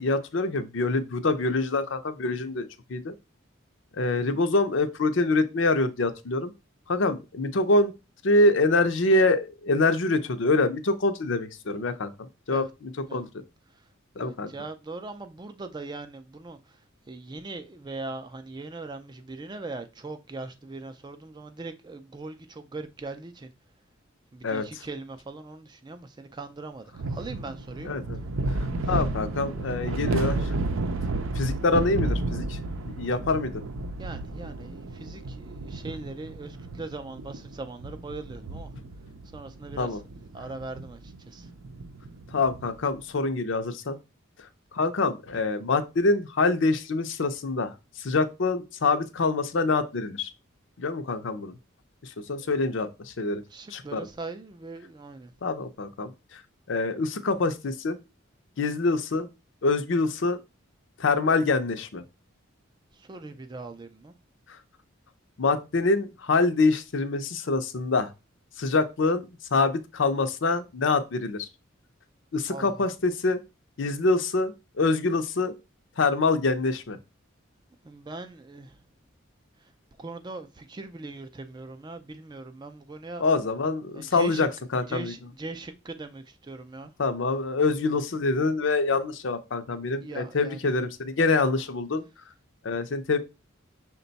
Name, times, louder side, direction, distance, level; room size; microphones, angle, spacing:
voice 1, 0.0-3.1 4.0-6.5 6.9-7.9 8.2-13.3 14.2-14.5 24.4-24.6 27.8-28.2 28.9-30.6 31.3-32.6 32.8-33.6 39.8-40.0 42.3-44.0 44.7-50.3 50.8-51.5 52.0-53.4 53.7-54.0 55.4-56.4 56.7-58.0 58.6-59.3 59.6-60.4 61.0-62.0 64.5-64.6 65.4-68.1 68.6-71.5 72.3-73.4 73.8-75.5 76.0-77.0 83.2-85.1 87.0-92.0 92.6-93.2, left 3 dB, 65° left, 0.6 m, -25 dB
voice 2, 14.2-16.8 17.1-23.5 24.3-27.9 34.0-38.7 39.3-39.9 40.3-41.5 52.4-52.5 53.5-55.3 62.9-64.1 72.5-72.7 77.8-78.8 80.0-83.2 83.9-84.5 84.9-86.9 90.0-90.7, right 3 dB, 20° right, 0.3 m, -40 dB
Scary Thunder, 27.0-42.8, right 2 dB, 75° right, 0.5 m, -32 dB
5.9 x 2.2 x 3.9 m
head